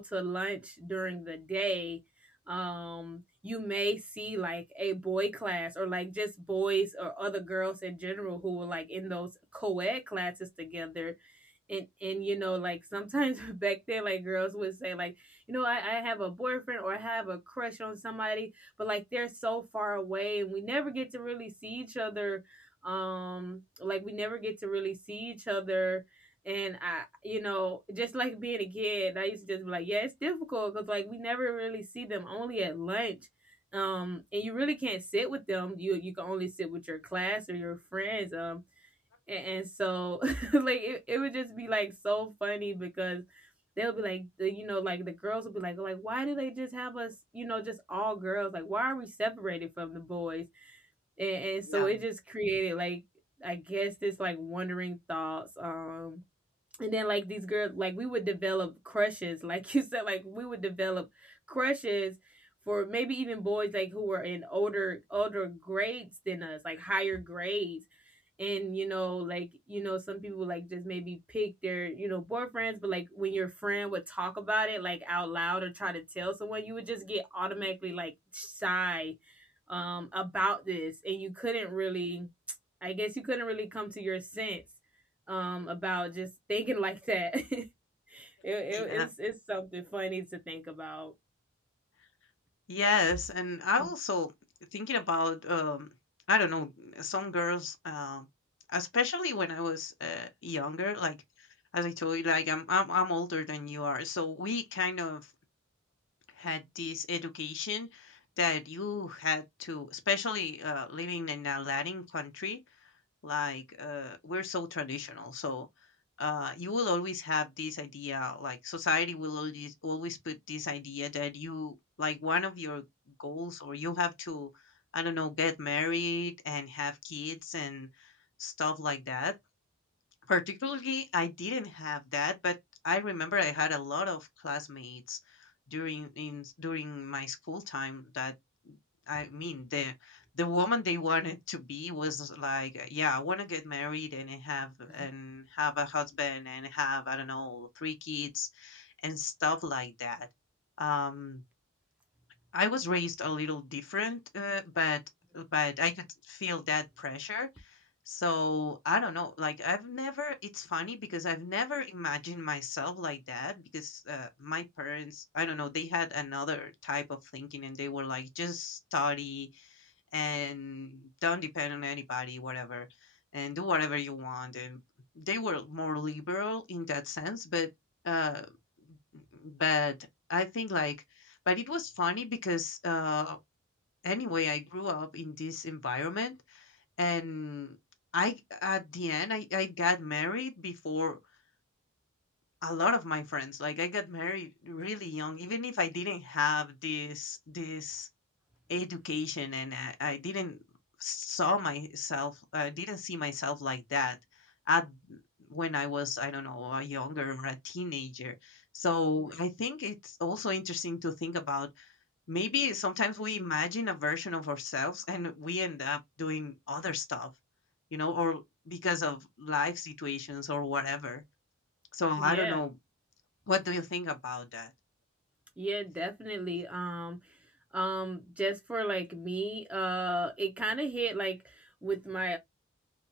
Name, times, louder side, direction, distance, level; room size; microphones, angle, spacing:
voice 1, 0.0-2.0 2.5-10.3 10.6-11.1 11.4-26.0 26.4-33.2 33.7-38.6 39.3-43.5 43.8-50.8 51.2-53.0 53.4-56.2 56.8-67.8 68.4-82.3 82.8-84.6 85.3-87.7 88.1-91.1 144.9-145.1 222.2-222.6 225.6-227.2 227.7-232.4, right 1 dB, 5° right, 0.4 m, -34 dB
voice 2, 88.7-89.1 92.7-94.3 94.7-95.9 96.3-98.3 98.7-101.2 101.7-105.2 106.4-112.6 113.2-115.7 116.2-122.8 123.2-124.5 124.9-127.9 128.4-129.4 130.3-132.6 132.8-135.2 135.7-138.3 138.7-138.8 139.1-150.3 150.8-151.4 152.5-155.0 155.3-157.5 158.1-169.5 170.1-172.9 173.3-174.8 175.2-177.7 178.0-178.5 179.4-180.0 180.3-181.0 181.5-183.4 184.0-186.6 187.0-187.8 188.1-191.2 192.6-198.1 198.7-200.6 201.0-204.2 204.7-205.2 205.5-211.8 212.3-217.3 217.9-221.2 221.9-222.7 223.5-224.7, left 4 dB, 60° left, 0.6 m, -33 dB
2.9 x 2.2 x 2.6 m
head